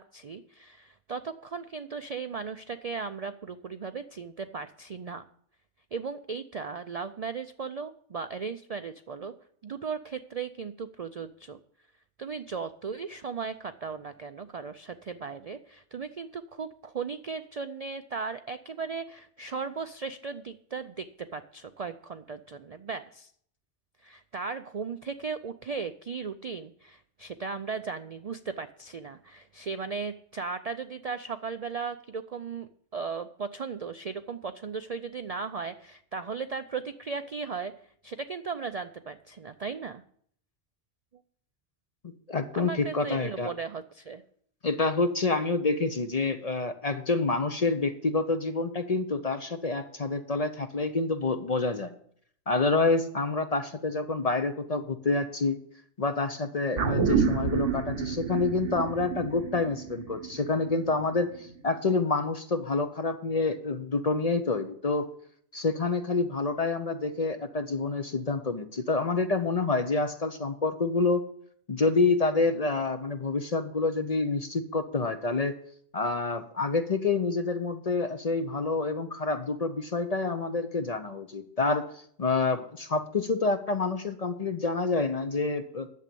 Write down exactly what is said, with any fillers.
থাকছি ততক্ষণ কিন্তু সেই মানুষটাকে আমরা পুরোপুরিভাবে চিনতে পারছি না। এবং এইটা লাভ ম্যারেজ বলো বা অ্যারেঞ্জড ম্যারেজ বলো, দুটোর ক্ষেত্রেই কিন্তু প্রযোজ্য। তুমি যতই সময় কাটাও না কেন কারোর সাথে বাইরে, তুমি কিন্তু খুব ক্ষণিকের জন্যে তার একেবারে সর্বশ্রেষ্ঠ দিকটা দেখতে পাচ্ছ কয়েক ঘন্টার জন্যে, ব্যাস। তার ঘুম থেকে উঠে কি রুটিন সেটা আমরা জানি, বুঝতে পারছি না। সে মানে চাটা যদি তার সকালবেলা কীরকম পছন্দ, সেরকম পছন্দসই যদি না হয় তাহলে তার প্রতিক্রিয়া কি হয় সেটা কিন্তু আমরা জানতে পারছি না, তাই না? একদম আমার ঠিক কিন্তু কথা এগুলো এটা। মনে হচ্ছে। এটা হচ্ছে আমিও দেখেছি যে আহ, একজন মানুষের ব্যক্তিগত জীবনটা কিন্তু তার সাথে এক ছাদের তলায় থাকলেই কিন্তু বো- বোঝা যায়। আদারওয়াইজ আমরা তার সাথে যখন বাইরে কোথাও ঘুরতে যাচ্ছি বা তার সাথে আহ, যে সময়গুলো কাটাচ্ছি সেখানে কিন্তু আমরা একটা গুড টাইম স্পেন্ড করছি। সেখানে কিন্তু আমাদের অ্যাকচুয়ালি মানুষ তো ভালো খারাপ নিয়ে আহ, দুটো নিয়েই তৈরি। তো সেখানে খালি ভালোটাই আমরা দেখে একটা জীবনের সিদ্ধান্ত নিচ্ছি। তো আমার এটা মনে হয় যে আজকাল সম্পর্কগুলো যদি তাদের আহ মানে ভবিষ্যৎ গুলো যদি নিশ্চিত করতে হয় তাহলে আহ আগে থেকেই নিজেদের মধ্যে সেই ভালো এবং খারাপ দুটো বিষয়টাই আমাদেরকে জানা উচিত। তার আহ সবকিছু তো একটা মানুষের কমপ্লিট জানা যায় না যে আহ,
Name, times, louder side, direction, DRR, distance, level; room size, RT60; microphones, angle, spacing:
voice 1, 0.0-5.2 5.9-9.3 9.6-11.6 12.2-23.3 24.0-37.7 38.0-40.0 42.6-44.2, right 5 dB, 50° right, 9 dB, 0.4 m, -36 dB
voice 2, 42.0-43.5 44.6-51.9 52.5-55.6 56.0-65.1 65.5-71.2 71.7-75.5 75.9-81.9 82.2-85.9, left 3 dB, 40° left, 9 dB, 0.7 m, -28 dB
sound 1, 56.8-61.4 61.7-61.8, right 6 dB, 85° right, 1.2 m, -30 dB
11.0 x 7.5 x 6.9 m, 0.64 s
omnidirectional pair, 1.2 m